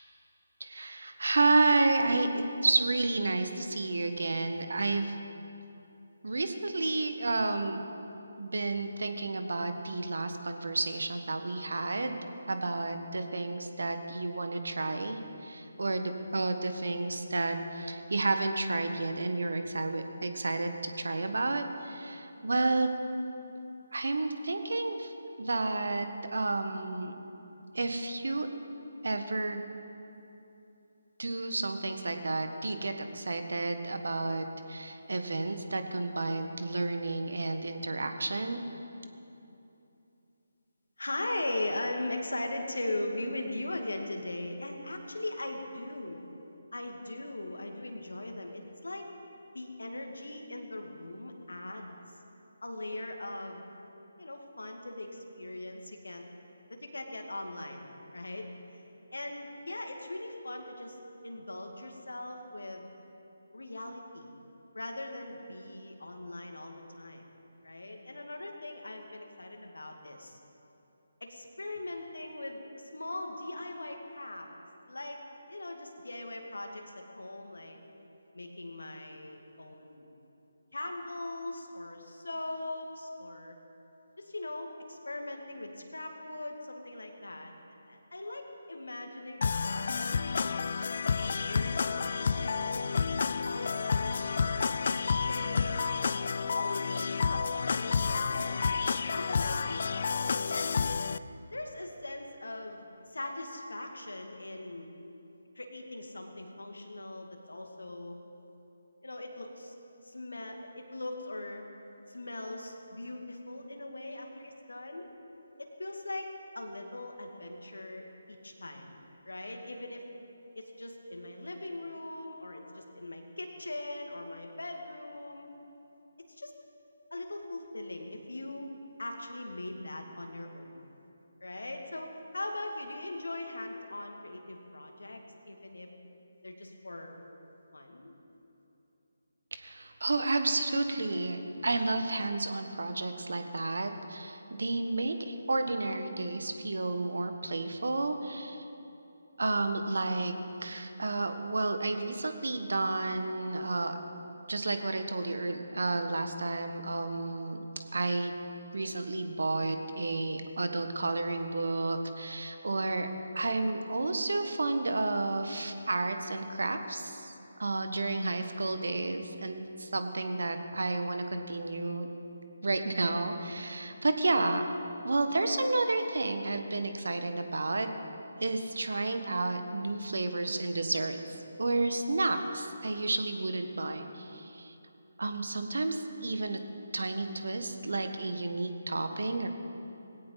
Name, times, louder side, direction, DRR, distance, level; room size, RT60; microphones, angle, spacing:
voice 1, 0.6-5.2 6.2-7.8 8.4-12.2 12.5-22.9 23.9-27.1 27.7-28.5 29.0-29.6 31.2-38.6 139.5-148.6 149.4-150.3 150.6-154.0 154.5-157.6 157.9-158.3 158.7-163.1 163.3-167.3 167.6-172.1 172.6-174.6 175.0-177.9 178.4-181.2 181.6-184.7 185.2-186.6 186.9-189.5, right 2 dB, 65° right, 7 dB, 1.4 m, -31 dB
voice 2, 41.0-46.3 46.7-49.1 49.5-52.0 52.6-53.6 54.2-56.3 56.7-57.8 58.1-58.5 59.1-61.0 61.2-62.9 63.5-64.3 64.7-67.2 67.6-70.4 71.2-74.5 74.9-75.2 75.5-77.8 78.3-80.1 80.7-83.6 84.2-87.5 87.9-90.5 91.2-92.8 93.2-94.3 94.9-95.9 96.5-99.9 100.5-100.8 101.5-102.8 103.1-104.9 105.6-108.2 109.0-109.7 110.0-111.6 112.1-115.1 115.6-118.9 119.3-120.0 120.6-125.5 126.3-126.5 127.1-128.7 129.0-130.9 131.4-135.9 136.4-137.2 137.7-138.1 168.3-168.8, left 2 dB, 70° left, 3 dB, 2.3 m, -40 dB
sound 1, 89.4-101.2, left 5 dB, 50° left, 0.4 m, -30 dB
20.0 x 17.0 x 4.1 m, 2.9 s
figure-of-eight pair, 150°, 0 cm